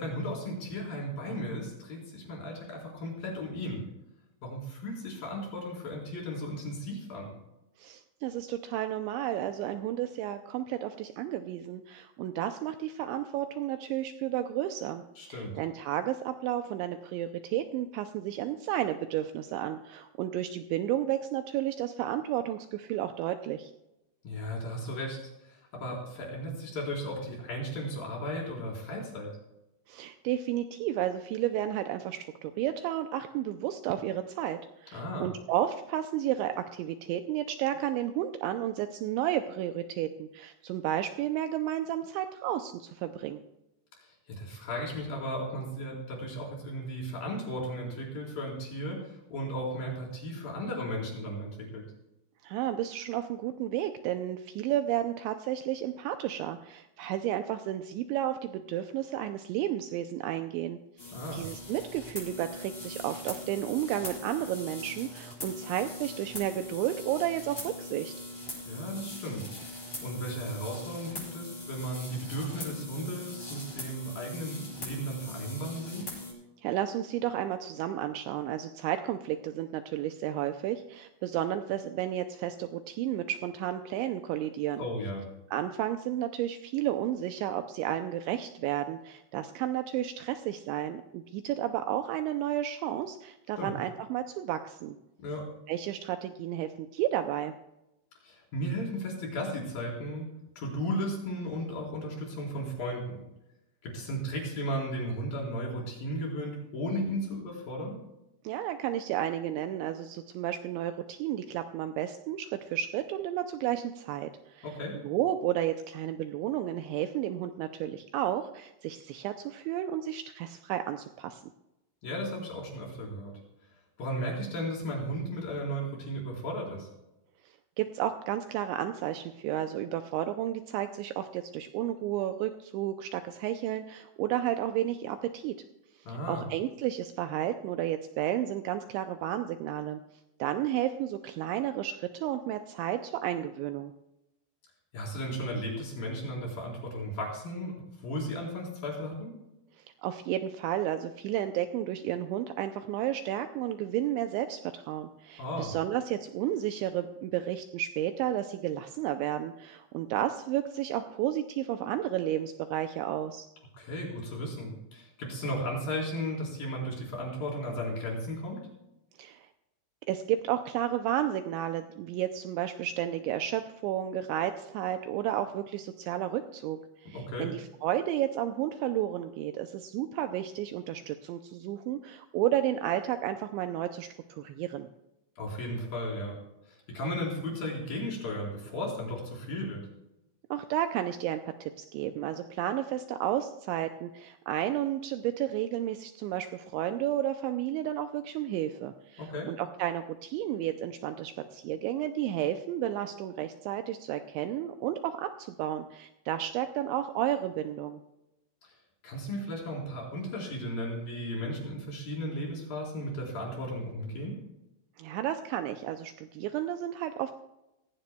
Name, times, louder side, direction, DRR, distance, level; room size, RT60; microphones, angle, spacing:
voice 1, 0.0-3.8 4.4-7.3 15.2-15.6 24.2-25.2 25.4-29.3 34.9-35.3 44.0-51.9 61.1-61.5 68.7-76.0 84.8-85.2 93.6-93.7 95.2-95.5 98.2-100.3 100.6-103.2 103.8-108.0 114.6-115.0 122.0-123.3 124.0-126.9 136.1-136.5 144.9-149.3 155.4-155.7 163.8-168.7 177.1-177.5 185.4-186.4 186.7-189.8 199.2-199.5 208.6-208.7 209.0-214.4, equal, 45° left, -2 dB, 5.5 m, -35 dB
voice 2, 7.8-15.0 15.3-23.7 29.9-43.4 52.4-68.1 76.6-84.9 85.5-95.0 95.7-97.5 108.4-114.8 115.0-121.4 127.8-135.5 136.1-140.0 140.4-143.9 150.0-163.5 169.2-169.5 170.1-184.9 190.5-208.0 215.0-217.3, right 12 dB, 85° right, 8 dB, 2.6 m, -32 dB
sound 1, 61.0-76.3, left 2 dB, 20° left, 5.9 m, -41 dB
20.0 x 15.5 x 2.3 m, 0.90 s
omnidirectional pair, 5.8 m